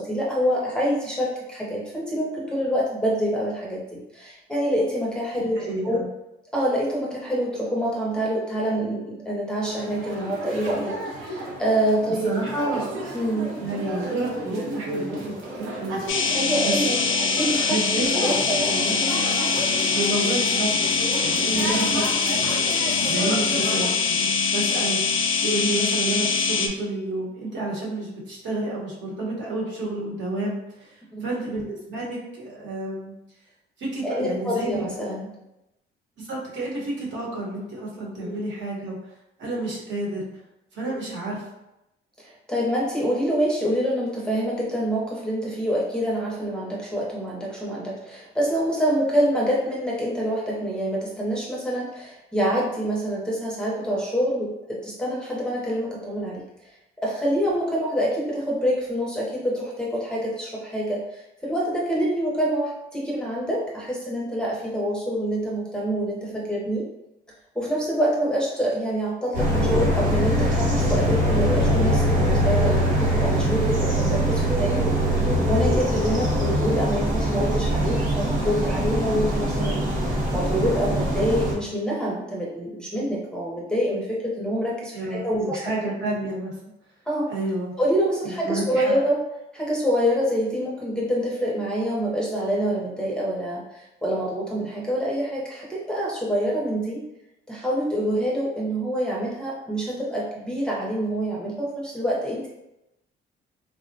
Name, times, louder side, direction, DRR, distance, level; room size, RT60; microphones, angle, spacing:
voice 1, 0.0-6.0 6.5-11.0 11.2-12.3 12.6-12.8 13.1-13.5 16.3-17.8 18.1-18.9 21.4-21.8 31.1-31.2 34.0-35.3 38.2-38.3 40.9-41.0 42.2-56.8 57.0-66.9 67.5-74.9 75.1-85.6 87.1-87.3 87.8-89.2 89.5-97.0 97.5-102.5, equal, 5° left, -4 dB, 0.5 m, -26 dB
voice 2, 5.6-6.1 12.0-12.9 13.6-16.0 16.6-16.9 17.7-18.4 19.9-20.9 21.2-24.3 24.5-33.1 33.8-34.9 36.2-39.0 39.4-40.3 40.7-41.4 84.9-86.5 87.3-87.7 88.2-88.9, right 2 dB, 65° right, -3 dB, 1.0 m, -30 dB
sound 1, 9.6-23.9, right 1 dB, 85° right, 0.7 m, -33 dB
sound 2, 16.1-26.7, left 5 dB, 80° left, 0.4 m, -23 dB
sound 3, 69.3-81.5, equal, 40° right, 0.8 m, -22 dB
3.5 x 2.1 x 2.5 m, 0.91 s
cardioid pair, 150°, 20 cm